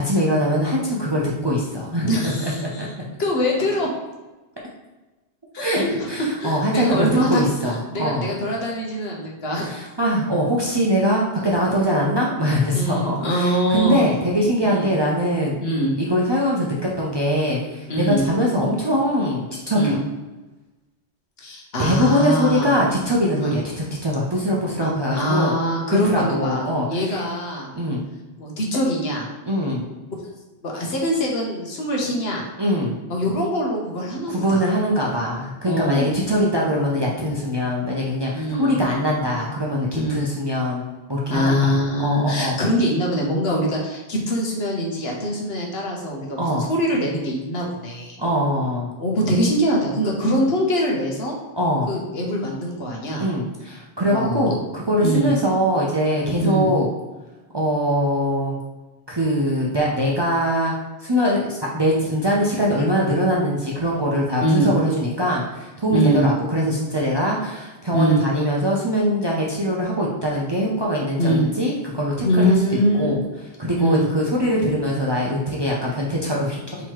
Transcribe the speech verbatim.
아침에 일어나면 한참 그걸 듣고 있어. 그 왜 들어? 어, 한참 그걸 듣고 있어. 내가, 어. 내가 돌아다니지는 않을까? 아, 어, 혹시 내가 밖에 나갔다 오지 않았나? 말하면서. 음. 근데 되게 신기한 게 나는 음. 이걸 사용하면서 느꼈던 게 음. 내가 자면서 엄청 뒤척여. 음. 대부분의 아. 소리가 뒤척이는 소리야. 뒤척뒤척 막 부스럭부스럭 해가지고. 아, 그러라고 봐. 어. 얘가 음. 뭐 뒤척이냐? 음. 뭐 세근세근 숨을 쉬냐? 음. 뭐 요런 걸로 그걸 하나 구분을 하는가 봐. 그러니까 음. 만약에 뒤척인다 그러면 얕은 수면, 만약에 그냥 음. 소리가 안 난다 그러면 깊은 수면, 뭐 이렇게 아. 어, 어, 어. 그런 게 있나 보네. 뭔가 우리가 깊은 수면인지 얕은 수면에 따라서 우리가 무슨 어. 소리를 내는 게 있나 보네. 어. 어, 그거 되게 신기하다. 그러니까 그런 통계를 내서 어. 그 앱을 만든 거 아니야? 음. 그래갖고 어. 그거를 쓰면서 음. 이제 계속 음. 어. 그 내, 내가 수면 내 잠자는 시간이 얼마나 늘어났는지 그런 거를 다 분석을 음. 해주니까 도움이 음. 되더라고. 그래서 진짜 내가 병원을 음. 다니면서 수면장애 치료를 하고 있다는 게 효과가 있는지 음. 없는지 그걸로 체크를 할 수도 있고, 그리고 그 소리를 들으면서 나의 은퇴가 약간 변태처럼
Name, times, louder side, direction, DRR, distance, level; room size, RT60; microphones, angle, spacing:
voice 1, 0.0-2.9 5.6-8.3 9.7-15.6 16.0-20.0 21.8-25.5 25.9-27.2 27.7-28.0 29.5-29.9 32.6-33.0 34.3-40.8 41.1-41.7 42.0-42.6 46.4-46.7 48.2-48.9 51.6-51.9 53.2-56.9 57.5-58.6 59.1-60.7 61.0-72.6 73.0-73.2 73.6-76.6, equal, 30° right, -4 dB, 0.6 m, -22 dB
voice 2, 2.1-2.8 3.2-3.9 5.5-9.8 12.7-14.0 14.6-14.9 15.6-16.0 17.9-18.2 19.7-20.1 21.4-22.8 23.4-23.6 24.8-26.6 26.9-27.7 28.4-29.3 30.2-30.3 30.6-32.5 33.1-34.6 35.6-36.1 38.3-38.7 39.9-40.2 41.3-48.2 49.0-51.4 51.9-53.2 54.0-54.5 55.0-55.3 56.4-56.7 64.4-64.7 65.9-66.2 67.9-68.2 71.2-71.5 72.2-73.1 73.8-74.1, equal, 65° left, -2 dB, 1.2 m, -23 dB
3.7 x 3.0 x 4.5 m, 1.1 s
omnidirectional pair, 1.1 m